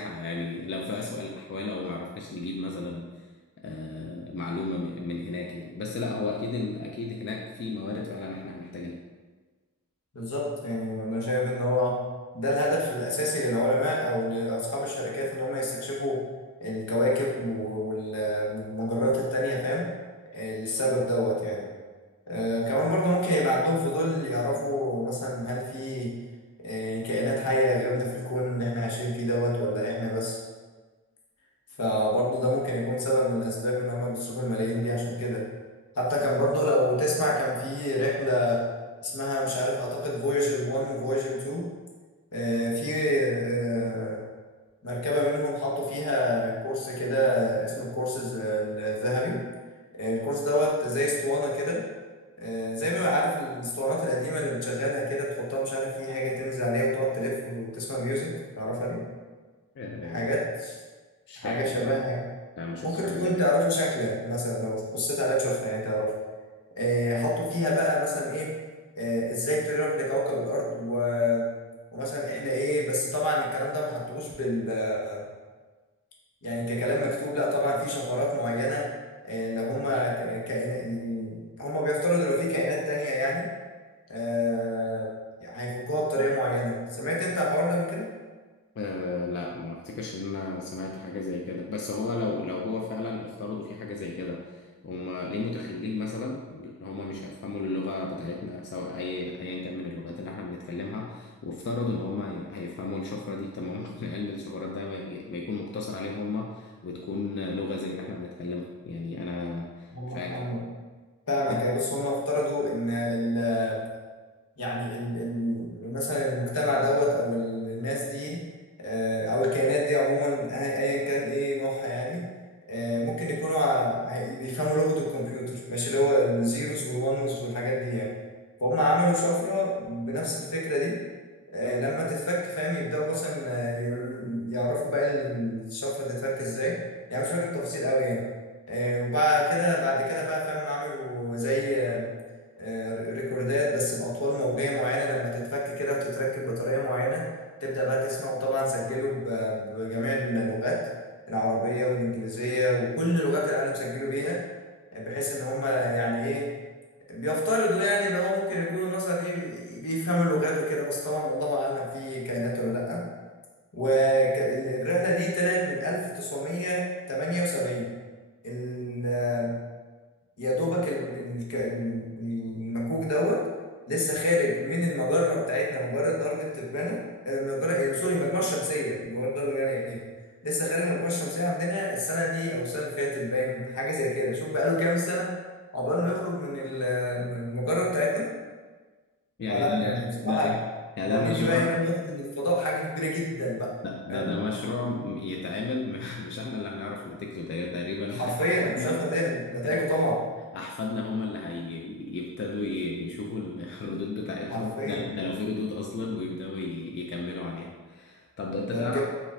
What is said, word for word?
يعني لو في أسوأ الأحوال أو معرفناش نجيب مثلا آه، معلومة من من هناك يعني. بس لا، هو أكيد أكيد هناك في موارد فعلا إحنا محتاجينها. بالظبط، يعني انا شايف ان هو ده الهدف الاساسي للعلماء او لاصحاب الشركات، ان هم يستكشفوا الكواكب والمجرات التانية، فاهم؟ آه، للسبب دوت يعني. آه، كمان برضه ممكن يبقى عندهم فضول يعرفوا مثلا هل في آه، كائنات حية غيرنا في الكون اللي احنا عايشين فيه دوت، ولا احنا بس. فبرضه ده ممكن يكون سبب من الأسباب إن هما بيصرفوا الملايين دي عشان كده. حتى كان برضه لو تسمع كان في رحلة اسمها مش عارف، أعتقد فويجر واحد وفويجر اتنين. آه، في آه، مركبة منهم حطوا فيها كورس كده اسمه الكورس الز- الذهبي. آه، الكورس دوت زي اسطوانة كده. آه، زي ما عارف الاسطوانات القديمة اللي بتشغلها كده، تحطها مش عارف في حاجة تنزل عليها وتقعد تلف وتسمع ميوزك، تعرفها دي؟ آه، حاجات مش حاجة عارف لا. شبهها يعني. لا ما شفتش ممكن قبل تكون كده. تعرفها شكلا، مثلا لو بصيت عليها تشوفها يعني تعرف. آه، حطوا فيها بقى مثلا ايه، آه، ازاي تروح لكوكب الارض و... ومثلا احنا ايه. بس طبعا الكلام ده ما حطوش بال يعني ككلام مكتوب، لا طبعا في شفرات معينه. آه، لو هما ك- كائن هما بيفترضوا لو في كائنات تانية يعني. آه، يعني هيفكوها بطريقه معينه. سمعت انت عن الحوار ده قبل كده؟ أه لا، ما افتكرش ان انا سمعت حاجه زي كده. بس هو لو لو هو فعلا افترضوا في حاجه زي كده، هم ليه متخيلين مثلا ان هم مش هيفهموا اللغه بتاعتنا، سواء اي ايا كان من اللغات اللي احنا بنتكلمها، وافترضوا ان هم هيفهموا الشفره دي؟ طب ما ممكن علم الشفرات ده ما ما يكون مقتصر عليهم هم، وتكون لغه زي اللي احنا بنتكلمها يعني. انا مش هم عارف. هم فاهمك يعني. بص، هم افترضوا ان يعني ال ال مثلا المجتمع دوت او ال- الناس دي، آه، او الكائنات دي عموما، أي- ايا كان ايه نوعها يعني. آه، ممكن يكونوا ع- ع- بيفهموا لغة الكمبيوتر، مش اللي هو الزيروز والونز والحاجات دي يعني. فهم عملوا شفرة بنفس الفكرة دي. آه، لما تتفك، فاهم، يبدأوا مثلا آه، يقول- يعرفوا بقى الشفرة تتفك ازاي. يعني مش فاكر التفاصيل قوي يعني. آه، وبعد كده بعد كده بقى، فاهم، عملوا زي آه، ريكوردات بس بأطوال موجية معينة. لما تتفك كده وتتركب بطريقة معينة، تبدأ بقى تسمع. وطبعا سجلوا ب- بجميع اللغات العربية والإنجليزية وكل لغات العالم سجلوا بيها. بحيث إن هم يعني إيه، بيفترضوا يعني إن هو ممكن يكونوا مثلا إيه بيفهموا اللغات وكده. بس طبعا الله أعلم في كائنات ولا لأ. والرحلة دي طلعت من ألف وتسعمية وتمانية وسبعين. يا دوبك ال- ال- ال- المكوك دوت لسه خارج من المجرة بتاعتنا، مجرة درب التبانة. آه، المجرة آه، سوري، المجموعة الشمسية، مجرة درب التبانة يعني. لسه خارج من المجموعة الشمسية عندنا السنة دي أو السنة اللي فاتت، باين حاجة زي كده. شوف بقاله كام سنة عقبال ما يخرج من ال- المجرة بتاعتنا. يعني فلا ده يعني ده بصراحة، يعني ده لا دي, دي بقى هنا مشروع. نقطة إن الفضاء حاجة كبيرة جدا بقى، ده ده, ده فاهم؟ مشروع يتعمل مش احنا اللي هنعرف نتيجته تقريبا. حرفيا مش عارف نتائج- نتائجه طبعا. أحفادنا هم اللي هيبتدوا يشوفوا الردود بتاعتهم، ده, حرفيا ده لو في ردود أصلا، ويبدأوا ي- يكملوا عليها. طب أنت ده تعرف بجد.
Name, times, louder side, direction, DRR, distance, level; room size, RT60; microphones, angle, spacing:
voice 1, 0.0-3.1 3.6-9.0 59.8-60.3 61.3-61.9 62.6-63.4 88.8-110.4 111.5-111.6 189.4-190.6 191.0-191.8 193.8-199.0 199.6-199.8 200.5-209.0, left 3 dB, 50° left, 0 dB, 0.3 m, -33 dB
voice 2, 10.1-12.0 12.3-16.2 16.6-19.8 20.3-21.7 22.3-26.1 26.6-30.4 31.8-35.4 36.0-38.6 39.0-41.7 42.3-44.2 44.8-49.4 50.0-51.8 52.4-59.0 60.0-60.7 61.4-62.2 62.8-66.1 66.8-68.5 69.0-71.4 71.9-75.2 76.4-78.9 79.2-83.5 84.1-85.1 85.4-88.1 109.9-110.6 111.3-113.8 114.6-118.4 118.8-122.2 122.7-128.1 128.6-130.9 131.5-136.8 137.1-138.2 138.7-142.1 142.6-147.3 147.6-150.8 151.3-154.4 154.9-156.5 157.1-163.0 163.7-166.8 167.1-167.9 168.4-169.5 170.4-173.4 173.9-180.0 180.4-185.3 185.7-188.3 189.5-190.5 191.1-193.7 194.1-194.3 198.2-200.2 204.5-205.0 208.7-209.0, left 1 dB, 85° left, -2 dB, 0.9 m, -27 dB
4.3 x 2.4 x 3.4 m, 1.3 s
head